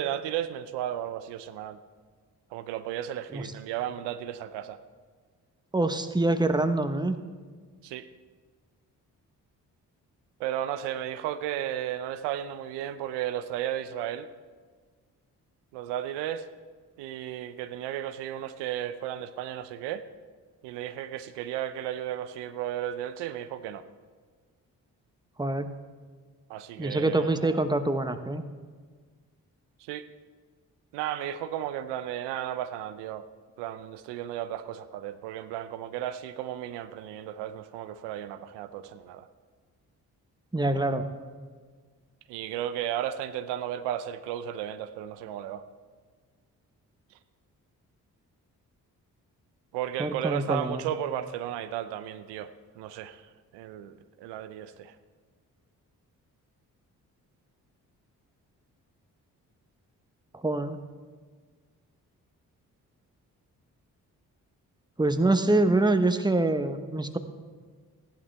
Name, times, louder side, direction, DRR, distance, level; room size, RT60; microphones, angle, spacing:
voice 1, 0.0-1.8 2.5-4.8 7.8-8.1 10.4-14.3 15.7-16.5 17.0-20.0 20.6-23.8 26.5-27.6 29.8-30.1 30.9-33.2 33.6-39.3 42.3-45.6 49.7-53.2 53.5-54.9, right 11 dB, 90° right, 11 dB, 0.6 m, -34 dB
voice 2, 5.7-7.2 25.4-25.7 26.8-28.4 40.5-41.0 50.0-50.9 60.4-60.8 65.0-67.2, right 2 dB, 10° right, 8 dB, 1.0 m, -25 dB
14.5 x 11.0 x 3.4 m, 1.5 s
hypercardioid pair, 40°, 40 cm